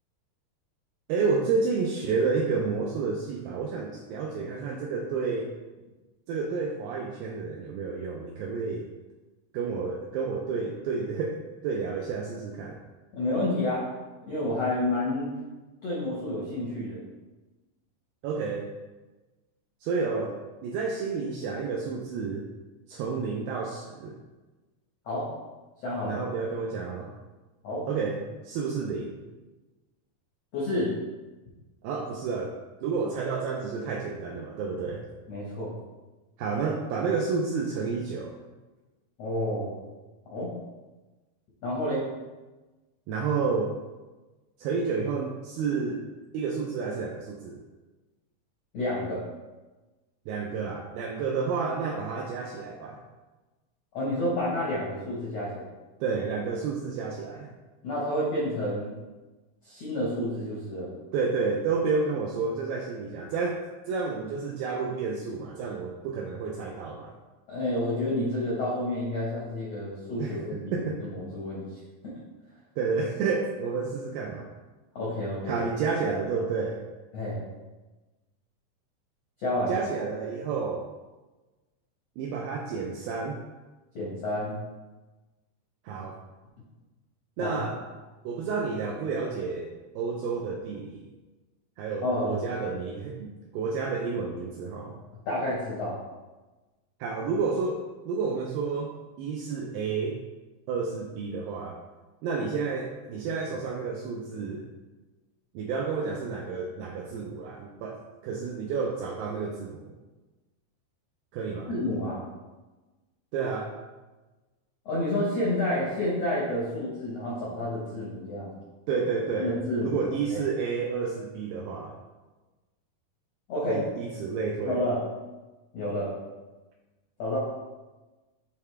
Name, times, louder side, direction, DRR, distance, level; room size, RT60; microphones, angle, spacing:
voice 1, 1.1-5.5 6.3-8.9 9.5-12.8 18.2-18.7 19.8-20.3 20.6-22.4 22.9-24.2 26.1-27.1 27.9-28.2 28.4-29.2 31.8-35.0 36.4-38.4 43.1-43.7 44.6-46.1 46.3-47.6 50.3-53.0 56.0-57.5 61.1-63.6 63.9-67.2 70.2-70.4 70.7-71.0 72.8-74.5 75.5-76.8 79.7-80.9 82.2-83.4 85.9-86.2 87.4-87.8 88.3-91.1 91.8-95.0 97.0-98.9 99.2-100.2 100.7-101.8 102.2-104.6 105.6-109.9 111.3-111.7 113.3-113.7 118.9-119.6 119.8-121.9 123.7-124.8, right 5 dB, 85° right, 0 dB, 2.1 m, -30 dB
voice 2, 13.1-13.9 14.3-15.3 15.8-17.0 25.0-25.3 25.8-26.2 27.6-27.9 30.5-30.9 35.3-35.7 39.2-39.8 40.3-40.5 41.6-42.0 48.7-49.2 53.9-55.7 57.8-58.9 59.6-60.9 67.5-70.6 71.0-71.6 72.0-72.1 74.9-75.6 77.1-77.4 79.4-79.8 83.9-84.6 87.4-87.6 92.0-92.4 95.2-96.0 111.7-112.2 114.8-118.5 119.4-120.0 120.3-120.4 123.5-123.9 124.6-125.0 125.7-126.1 127.2-127.4, left 1 dB, 80° left, -6 dB, 1.4 m, -29 dB
8.2 x 3.6 x 3.3 m, 1.2 s
omnidirectional pair, 4.7 m